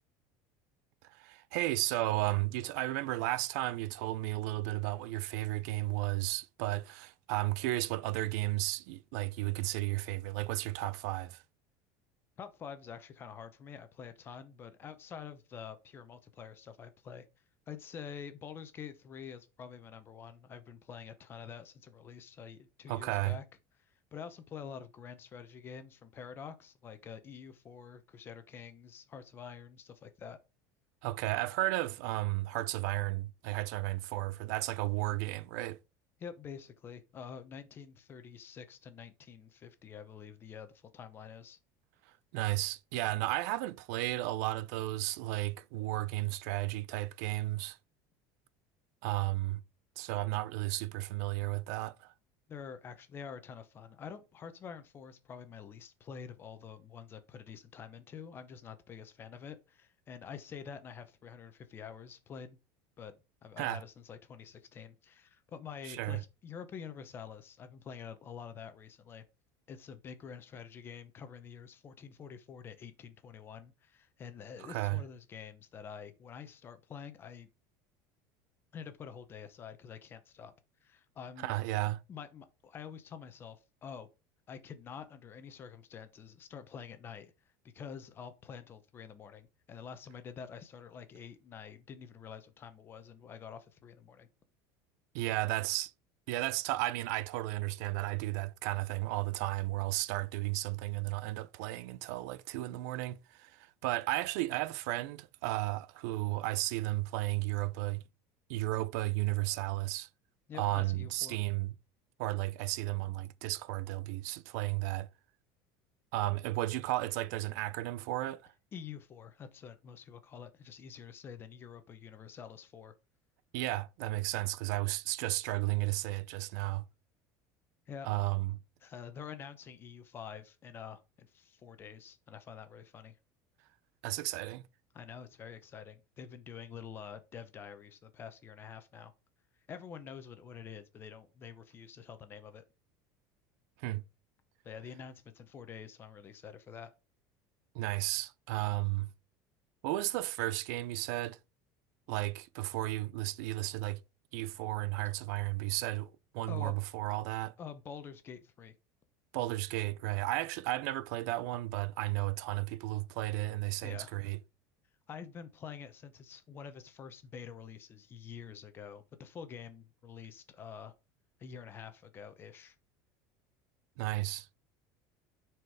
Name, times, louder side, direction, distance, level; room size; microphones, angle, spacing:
voice 1, 1.1-11.4 22.9-23.4 31.0-35.8 42.3-47.8 49.0-49.6 50.0-52.1 63.6-63.8 65.8-66.2 74.6-75.0 81.4-82.0 95.1-95.9 96.3-108.0 108.5-110.1 110.6-111.7 112.2-115.1 116.1-118.5 123.5-126.8 128.0-128.6 134.0-134.6 143.8-144.0 147.7-149.1 149.8-151.4 152.1-154.0 154.3-157.5 159.3-164.4 174.0-174.5, right 18 dB, 75° right, 0.6 m, -33 dB
voice 2, 12.4-17.2 17.7-23.4 24.1-30.4 36.2-41.6 52.5-62.6 63.0-63.1 63.4-69.2 69.7-77.5 78.7-80.5 80.8-81.6 82.1-84.1 84.5-87.3 87.7-94.3 110.5-111.4 118.7-122.9 127.9-128.1 128.8-133.2 134.9-139.1 139.7-142.6 144.6-146.9 156.5-156.8 157.6-158.7 163.8-164.1 165.1-170.9 171.4-172.7, left 7 dB, 25° left, 0.9 m, -47 dB
9.8 x 4.6 x 4.8 m
cardioid pair, 165°, 9 cm